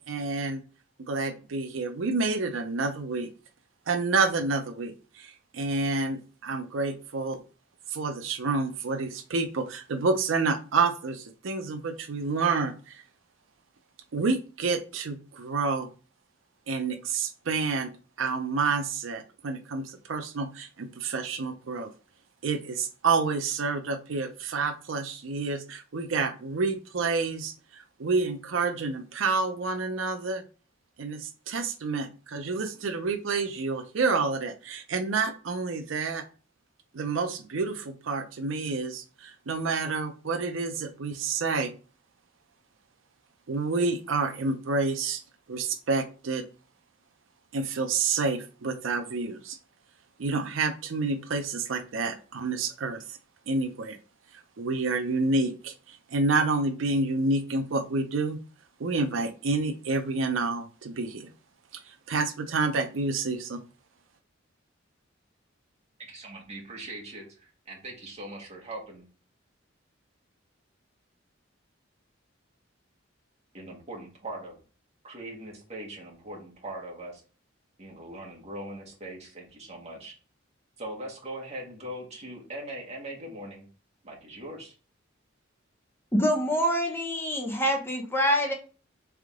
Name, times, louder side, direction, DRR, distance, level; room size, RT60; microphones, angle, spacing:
voice 1, 0.1-0.6 1.1-3.3 3.9-7.4 7.9-13.0 14.1-15.9 16.7-17.9 18.2-21.9 22.4-30.4 31.0-36.2 36.9-41.7 43.5-45.2 45.5-46.4 47.5-49.6 50.2-53.2 53.5-54.0 54.6-58.4 58.8-61.3 61.7-63.6, right 4 dB, 90° right, 7 dB, 0.6 m, -29 dB
voice 2, 66.1-69.1 73.5-74.6 75.0-77.2 77.8-80.2 80.8-83.7 84.0-84.8, right 1 dB, 35° right, -2 dB, 1.6 m, -41 dB
voice 3, 86.1-88.5, equal, 10° left, 1 dB, 0.8 m, -25 dB
3.7 x 3.5 x 3.5 m, 0.36 s
head